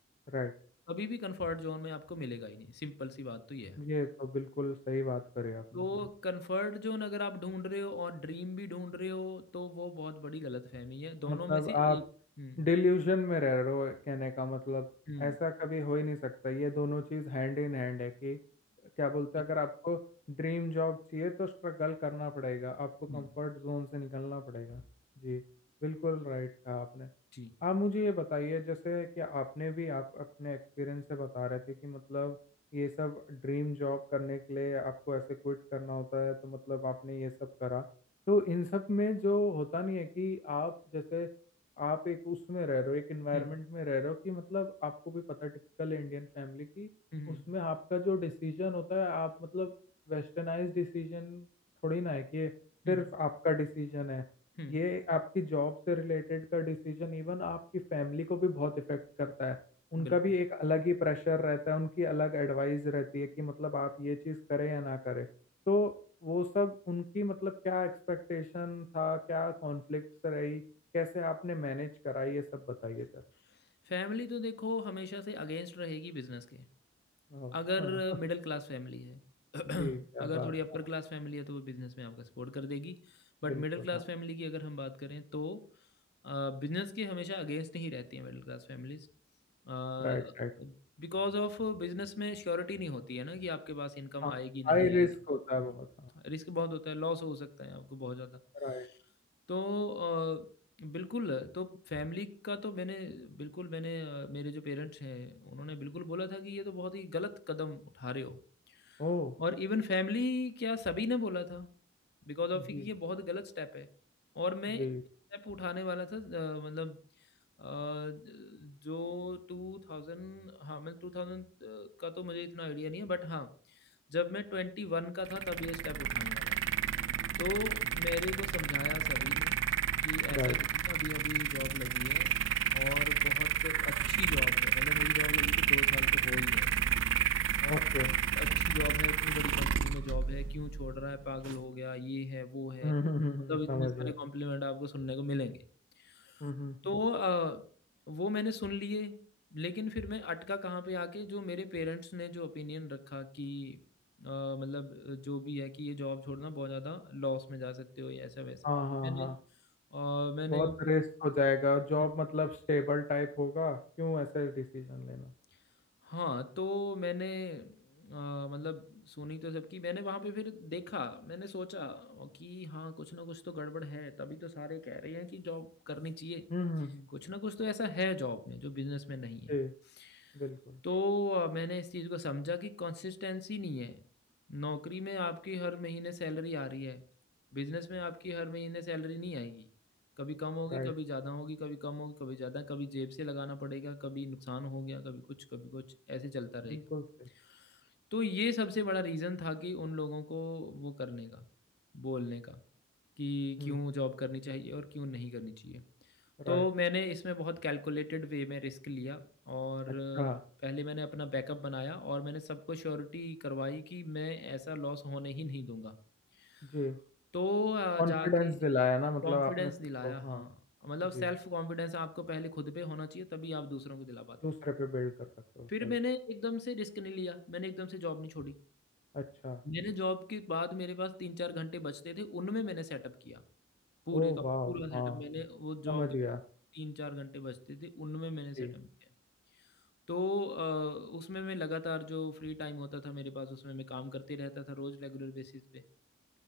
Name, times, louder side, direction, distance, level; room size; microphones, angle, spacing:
voice 1, 0.9-3.8 5.7-12.0 12.4-12.7 15.1-15.4 23.1-23.3 27.3-27.5 43.3-43.5 47.1-47.4 52.8-53.0 54.6-54.8 60.0-60.1 73.9-76.6 77.5-79.2 79.5-83.0 83.4-85.7 86.2-89.1 89.6-90.3 90.6-90.7 91.0-95.1 95.6-95.8 96.2-98.3 99.5-100.5 100.8-108.4 108.9-109.0 109.4-111.7 112.3-113.9 114.3-114.9 115.3-117.0 117.6-123.5 124.1-126.7 127.4-129.6 130.0-132.3 132.7-136.7 137.6-137.8 138.4-142.9 143.5-145.6 146.0-146.4 146.8-147.7 148.1-149.2 149.5-153.8 154.2-158.6 159.0-159.3 159.9-160.7 166.0-176.4 177.1-179.5 180.0-180.3 180.8-184.0 184.5-187.0 187.5-189.7 190.2-195.2 195.5-196.8 197.5-197.7 198.1-201.4 201.9-202.6 203.2-205.8 206.5-210.3 210.6-215.9 216.5-216.7 217.3-218.5 219.2-220.5 220.8-224.4 225.7-228.5 229.6-233.4 234.1-236.2 236.7-238.9 240.1-245.8, left 3 dB, 60° left, 0.9 m, -37 dB
voice 2, 3.8-5.6 11.3-12.0 12.6-14.9 15.2-18.4 19.0-20.0 20.3-24.8 25.2-25.4 25.8-27.1 27.6-32.4 32.7-37.3 37.6-37.8 38.3-41.3 41.8-45.5 45.8-46.9 47.3-49.7 50.1-51.5 51.8-52.5 52.9-54.2 54.7-59.6 59.9-65.3 65.7-65.9 66.2-70.6 70.9-73.2 77.3-78.0 79.8-80.5 83.5-84.0 90.0-90.5 94.2-94.3 94.6-96.1 98.5-98.9 109.0-109.3 112.7-112.8 114.8-115.0 130.3-130.6 137.7-138.1 142.8-144.1 146.4-146.8 158.6-159.4 160.5-165.3 176.5-177.1 179.5-179.7 180.4-180.8 190.7-190.9 196.7-197.3 203.6-203.8 206.4-206.6 210.1-210.4 216.7-217.0 218.0-219.7 220.0-220.5 221.1-221.3 224.4-225.3 225.6-225.9 229.1-229.6 234.1-235.2 235.9-236.4 238.6-238.7, left 3 dB, 40° left, 0.6 m, -33 dB
sound 1, 125.3-141.6, right 10 dB, 85° right, 0.4 m, -31 dB
16.5 x 8.2 x 2.7 m
head